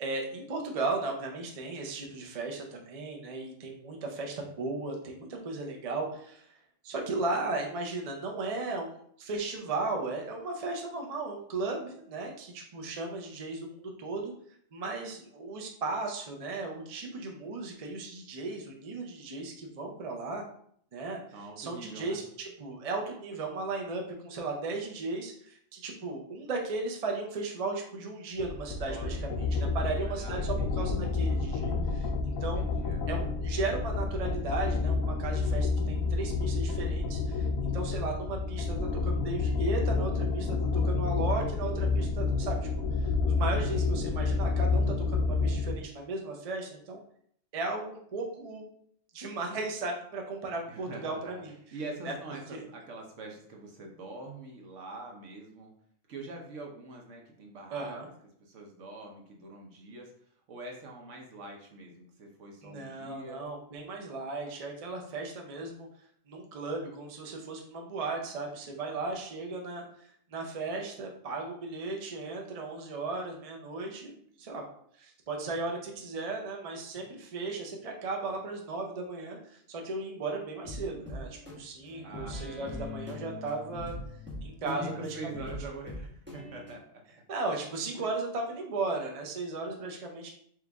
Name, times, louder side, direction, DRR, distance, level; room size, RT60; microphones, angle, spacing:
voice 1, 0.0-6.5 6.8-14.3 14.7-20.4 20.9-21.2 21.6-32.1 32.4-32.6 33.1-42.7 43.0-47.0 47.5-48.7 49.1-51.5 52.0-52.1 52.5-52.6 57.7-58.1 62.6-65.9 66.3-69.8 70.3-74.6 75.0-83.9 84.4-85.5 87.3-90.3, right 3 dB, 40° right, 1 dB, 0.6 m, -36 dB
voice 2, 21.3-22.2 28.9-29.2 29.8-31.1 32.4-33.3 50.7-51.4 51.7-55.7 56.1-58.0 58.4-60.1 60.5-63.4 82.0-82.7 84.6-87.0 88.0-88.1, right 2 dB, 70° right, 1 dB, 1.1 m, -44 dB
sound 1, 28.4-45.8, left 4 dB, 80° left, 0.9 m, -29 dB
sound 2, 80.6-86.8, left 1 dB, 10° right, 1.0 m, -42 dB
4.6 x 2.4 x 3.4 m, 0.64 s
omnidirectional pair, 1.4 m